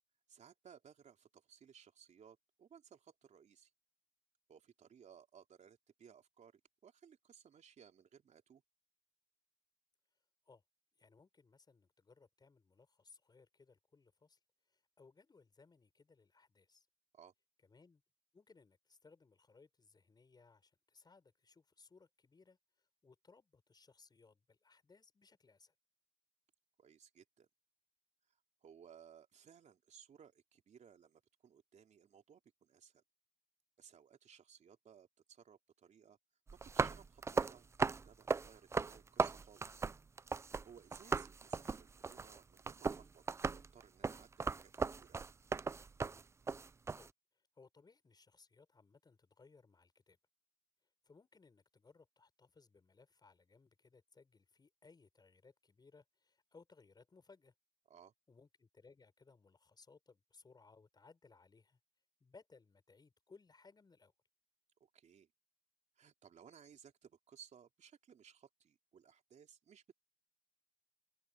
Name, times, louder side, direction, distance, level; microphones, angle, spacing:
voice 1, 0.3-3.7 4.5-8.6 17.1-17.3 26.8-27.5 28.6-33.0 33.8-36.2 36.5-37.7 38.0-39.9 40.5-45.2 57.9-58.1 64.8-65.3 66.0-69.9, right 8 dB, 45° right, 3.8 m, -61 dB
voice 2, 11.0-14.4 14.7-16.9 17.6-18.0 18.3-22.6 23.0-25.7 47.0-47.1 47.5-50.2 51.0-57.5 58.3-61.8 62.2-64.1, left 4 dB, 25° left, 6.4 m, -64 dB
sound 1, 36.5-40.6 40.9-47.1, right 4 dB, 15° right, 0.3 m, -37 dB
cardioid pair, 110°, 17 cm